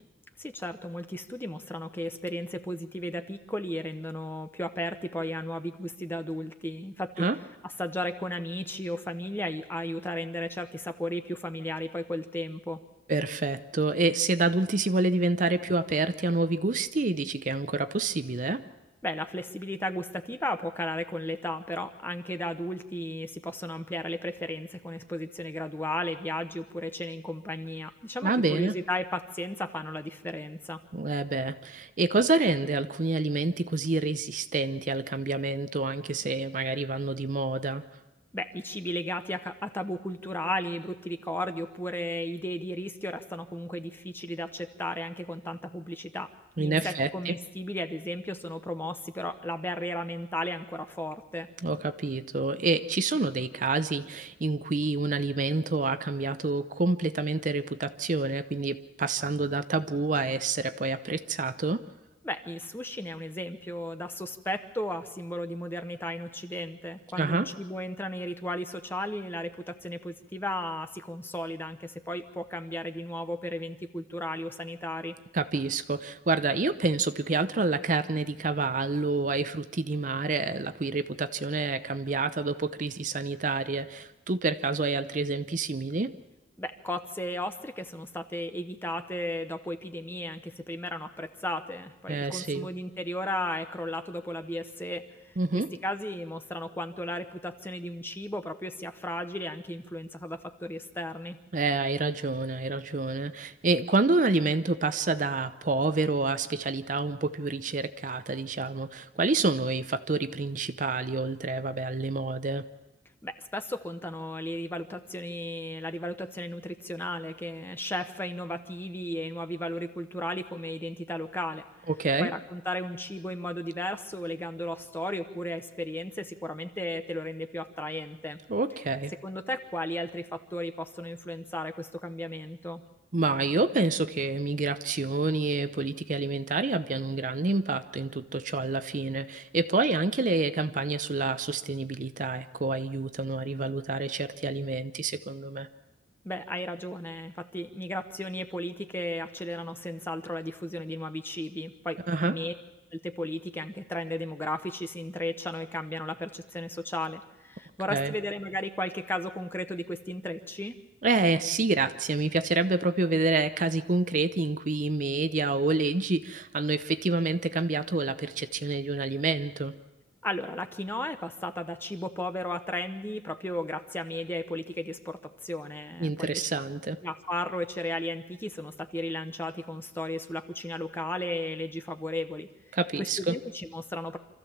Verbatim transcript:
Sì, certo, molti studi mostrano che esperienze positive da piccoli rendono più aperti poi a nuovi gusti da adulti. Infatti, Eh? assaggiare con amici o famiglia ai- aiuta a rendere certi sapori più familiari poi col tempo. Perfetto. E se da adulti si vuole diventare più aperti a nuovi gusti, dici che è ancora possibile? Beh, la flessibilità gustativa può calare con l'età, però anche da adulti si possono ampliare le preferenze con esposizione graduale, viaggi oppure cene in compagnia. Diciamo Va che bene. curiosità e pazienza fanno la differenza. Eh beh. E cosa rende alcuni alimenti così resistenti al cambiamento, anche se magari vanno di moda? Beh, i cibi legati a, ca- a tabù culturali, brutti ricordi oppure idee di rischio restano comunque difficili da accettare anche con tanta pubblicità. Gli In insetti effetti. commestibili, ad esempio, sono promossi, però la barriera mentale è ancora forte. Ho capito. E ci sono dei casi in cui un alimento ha cambiato completamente reputazione, quindi passando da tabù a essere poi apprezzato? Beh, il sushi ne è un esempio, da sospetto a simbolo di modernità in Occidente. Quando un Ah-ah. cibo entra nei rituali sociali, la reputazione positiva si consolida, anche se poi può cambiare di nuovo per eventi culturali o sanitari. Capisco. Guarda, io penso più che altro alla carne di cavallo, ai frutti di mare, la cui reputazione è cambiata dopo crisi sanitarie. Tu per caso hai altri esempi simili? Beh, cozze e ostriche sono state evitate dopo epidemie, anche se prima erano apprezzate. Poi il Eh consumo sì. di interiora è crollato dopo la B S E. Mh-mh. Questi casi mostrano quanto la reputazione di un cibo proprio sia fragile e anche influenzata da fattori esterni. Eh, hai ragione, hai ragione. E quando un alimento passa da povero a specialità un po' più ricercata, diciamo, quali sono i fattori principali oltre, vabbè, alle mode? Beh, spesso contano le rivalutazioni la rivalutazione nutrizionale, che chef innovativi e nuovi valori culturali come identità locale. Poi Okay. raccontare un cibo in modo diverso, legandolo a storie oppure a esperienze, sicuramente te lo rende più attraente. Okay. Secondo te quali altri fattori possono influenzare questo cambiamento? Ma io penso che migrazioni e politiche alimentari abbiano un grande impatto in tutto ciò alla fine e poi anche le campagne sulla sostenibilità, ecco, aiutano a rivalutare certi alimenti, secondo me. Beh, hai ragione, infatti migrazioni e politiche accelerano senz'altro la diffusione di nuovi cibi. Poi Ah-ah. media, scelte politiche, anche trend demografici si intrecciano e cambiano la percezione sociale. Vorresti Okay. vedere magari qualche caso concreto di questi intrecci? Eh sì, grazie. Mi piacerebbe proprio vedere casi concreti in cui i media o leggi hanno effettivamente cambiato la percezione di un alimento. Allora, la quinoa è passata da cibo povero a trendy proprio grazie a media e politiche di esportazione. Poi invece Interessante. la farro e cereali antichi sono stati rilanciati con storie sulla cucina locale e leggi favorevoli. Questi Capisco. esempi ci mostrano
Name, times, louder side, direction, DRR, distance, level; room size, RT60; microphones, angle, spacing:
voice 1, 0.4-7.3 7.8-12.8 19.0-30.8 38.3-46.3 46.6-51.5 62.2-75.2 86.6-101.4 113.2-121.6 122.2-128.4 129.2-132.8 146.2-152.0 152.2-152.5 152.9-160.7 170.2-176.5 177.0-184.2, left 1 dB, 10° left, 9 dB, 0.9 m, -35 dB
voice 2, 13.1-18.7 28.2-28.7 30.9-37.8 46.6-47.3 51.6-61.8 67.2-67.5 75.3-86.1 92.1-92.7 95.4-95.7 101.5-112.7 121.9-122.3 128.5-129.1 133.1-145.7 152.1-152.3 157.9-158.1 161.0-169.8 176.0-177.0 182.7-183.3, right 3 dB, 45° right, 11 dB, 0.6 m, -28 dB
25.5 x 14.5 x 7.2 m, 1.1 s
head